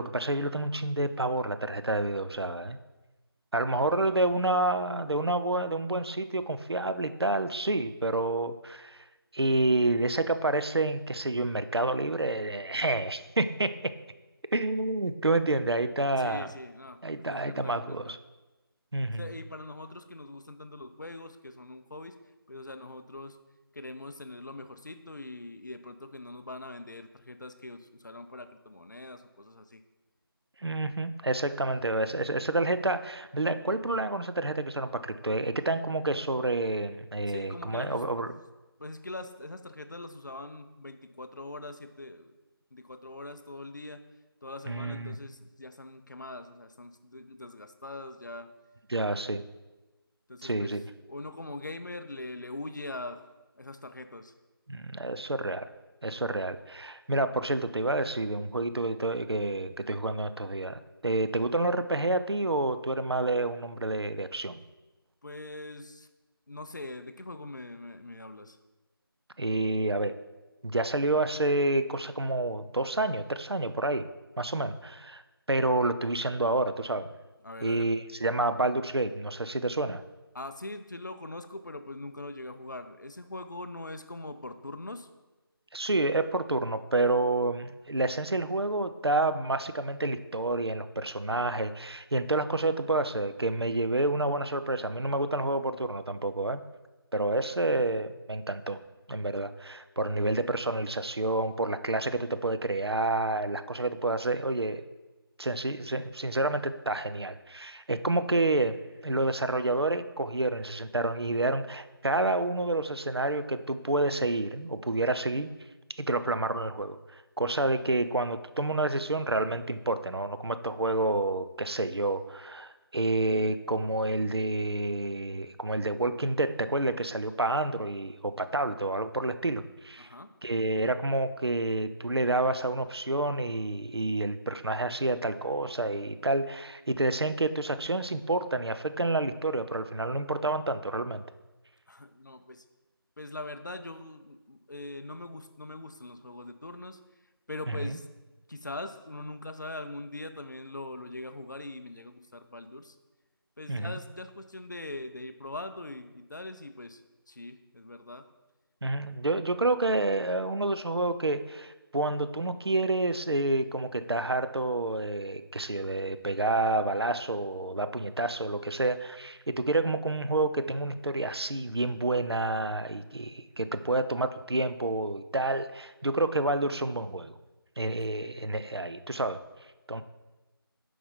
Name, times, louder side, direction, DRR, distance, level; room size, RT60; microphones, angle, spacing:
voice 1, 0.0-2.8 3.5-9.0 9.3-13.9 14.5-16.5 17.0-18.2 18.9-19.3 30.6-38.3 44.7-45.2 48.9-49.4 50.4-50.8 54.7-55.7 56.0-64.6 69.4-70.2 70.6-74.1 74.4-75.2 75.5-77.1 77.6-80.0 85.7-96.6 97.1-98.8 99.1-104.8 105.4-115.5 116.0-130.1 130.4-141.2 147.7-148.0 153.7-153.9 158.8-177.3 177.8-179.4 179.9-180.0, right 2 dB, 90° right, 11 dB, 0.5 m, -29 dB
voice 2, 16.2-18.2 19.2-22.2 22.5-23.4 23.7-29.8 37.3-38.0 38.8-42.3 42.7-44.0 44.4-48.5 50.3-50.8 51.1-53.2 53.6-54.3 65.2-66.1 66.5-68.6 77.4-77.9 80.3-85.1 130.0-130.3 141.9-142.6 143.2-147.0 147.5-148.1 148.5-153.0 153.6-157.0 157.3-158.3, left 2 dB, 50° left, 9 dB, 0.5 m, -42 dB
7.8 x 5.1 x 3.8 m, 1.1 s
figure-of-eight pair, 165°, 13 cm